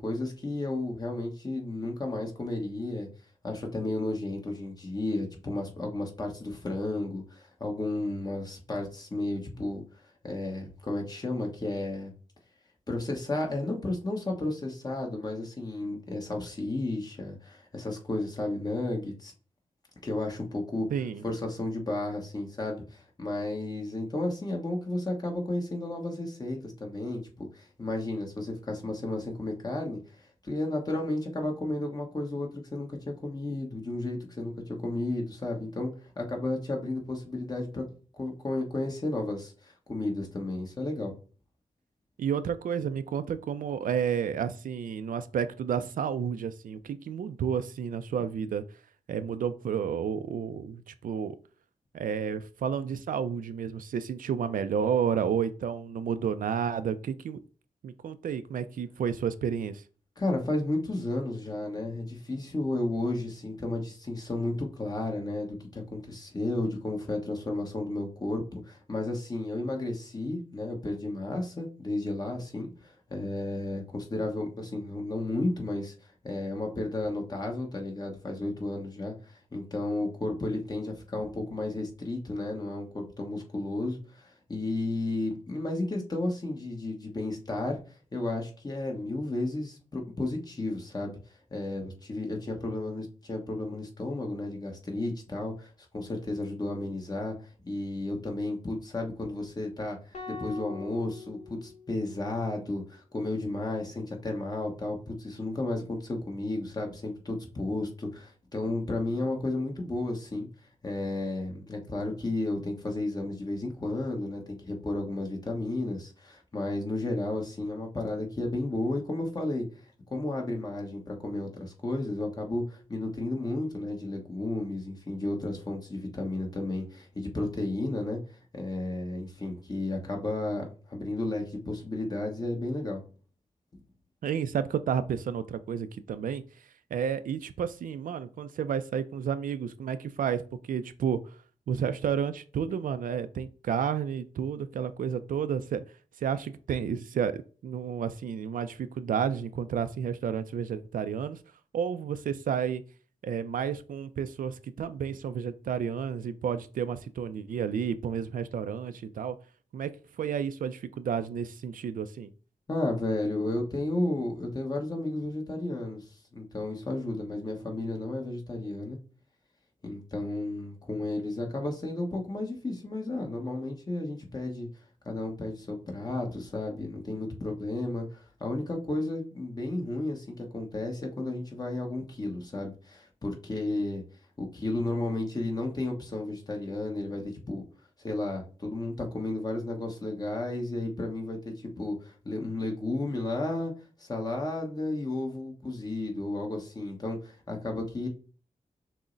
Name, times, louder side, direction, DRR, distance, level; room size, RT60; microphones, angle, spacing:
voice 1, 0.0-3.1 3.4-9.8 10.2-12.1 12.9-19.3 20.0-20.9 21.2-30.0 30.4-37.8 38.1-41.1 60.2-75.9 76.2-79.1 79.5-87.8 88.1-91.2 91.5-95.7 95.9-97.4 97.6-100.0 100.3-110.5 110.8-119.7 120.1-128.2 128.5-133.0 162.7-166.0 166.3-169.0 169.8-174.7 175.0-184.0 184.4-187.6 188.0-193.7 194.0-198.1, left 2 dB, 30° left, 1 dB, 1.1 m, -33 dB
voice 2, 20.9-21.2 42.2-48.6 49.1-51.4 51.9-57.4 57.8-59.8 134.2-140.4 140.7-145.8 146.2-151.4 151.7-152.8 153.2-159.4 159.7-162.3, right 7 dB, 90° right, 12 dB, 0.4 m, -31 dB
sound 1, 100.1-102.5, left 5 dB, 55° left, 1.1 m, -43 dB
6.0 x 2.1 x 3.9 m, 0.38 s
wide cardioid pair, 100°, 14 cm